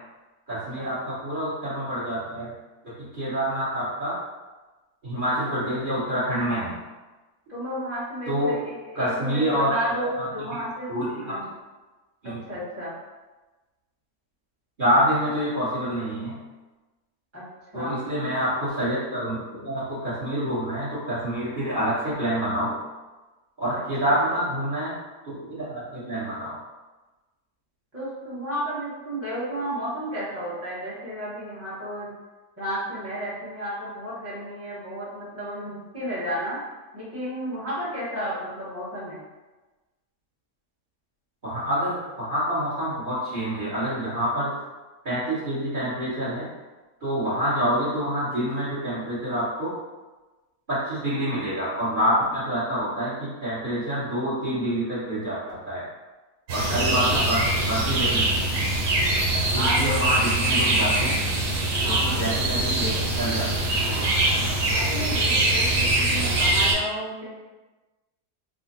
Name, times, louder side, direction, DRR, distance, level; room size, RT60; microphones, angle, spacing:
voice 1, 0.5-2.5 3.1-4.1 5.0-6.7 8.3-8.5 8.9-9.7 10.0-10.1 10.9-11.4 12.2-12.4 14.8-16.4 17.7-22.7 23.6-24.9 25.3-26.6 41.4-44.5 45.0-46.5 47.0-49.7 50.7-55.8 56.5-58.2 59.5-61.2 61.8-63.5, equal, 35° right, -11 dB, 1.1 m, -27 dB
voice 2, 7.5-10.9 11.2-11.5 12.2-12.9 17.3-17.4 17.7-18.0 23.7-24.4 27.9-32.1 32.6-36.6 36.9-39.2 56.7-57.3 59.5-60.0 61.8-62.2 64.7-67.3, equal, 10° right, -9 dB, 1.0 m, -32 dB
sound 1, 56.5-66.7, right 2 dB, 80° right, 1.5 m, -23 dB
3.5 x 2.1 x 4.0 m, 1.2 s
omnidirectional pair, 1.8 m